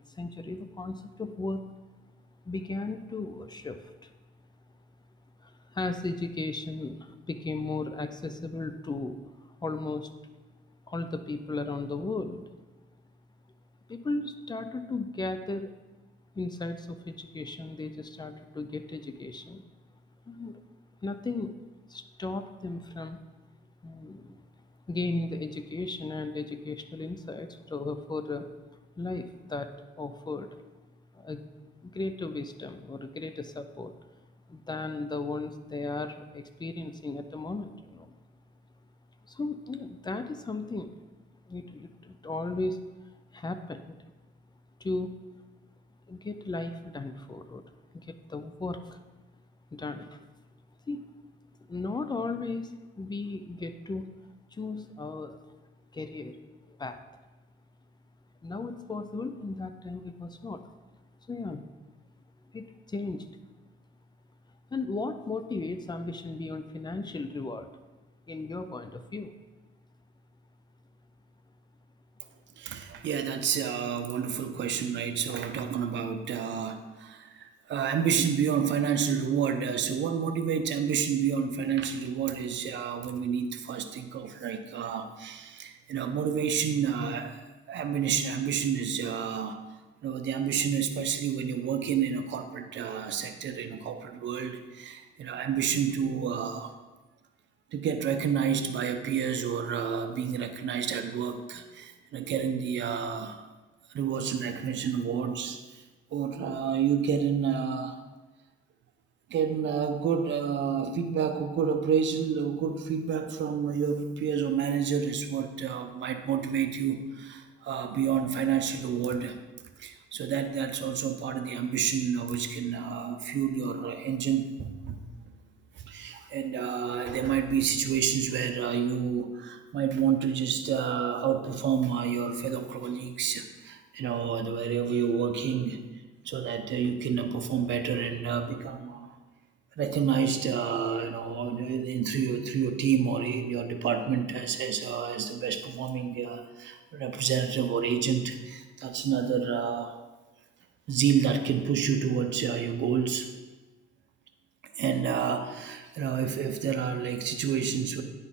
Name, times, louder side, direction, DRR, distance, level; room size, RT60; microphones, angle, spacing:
voice 1, 0.1-1.7 2.4-4.1 5.4-9.2 9.6-10.1 10.9-12.4 13.9-15.7 16.3-19.6 20.3-20.6 21.0-21.6 21.9-23.2 23.8-24.4 24.9-28.5 29.0-29.7 30.0-30.5 31.1-31.4 31.8-33.9 34.5-38.1 39.3-40.9 41.5-42.8 43.3-44.0 44.8-45.2 46.1-47.6 47.9-49.0 49.7-50.2 50.9-51.1 51.7-54.2 54.5-55.4 55.9-56.4 56.7-57.0 58.4-60.6 61.3-61.6 62.5-63.3 64.7-67.7 68.3-69.3, left 3 dB, 20° left, 9 dB, 0.5 m, -36 dB
voice 2, 72.6-87.4 87.7-89.6 90.0-96.7 97.7-103.5 103.9-105.6 106.1-108.0 109.3-119.4 119.8-125.0 125.8-135.8 136.2-139.1 139.8-150.0 150.9-153.3 154.8-158.0, right 7 dB, 65° right, 7 dB, 0.7 m, -29 dB
10.0 x 4.1 x 3.7 m, 1.2 s
cardioid pair, 90°, 20 cm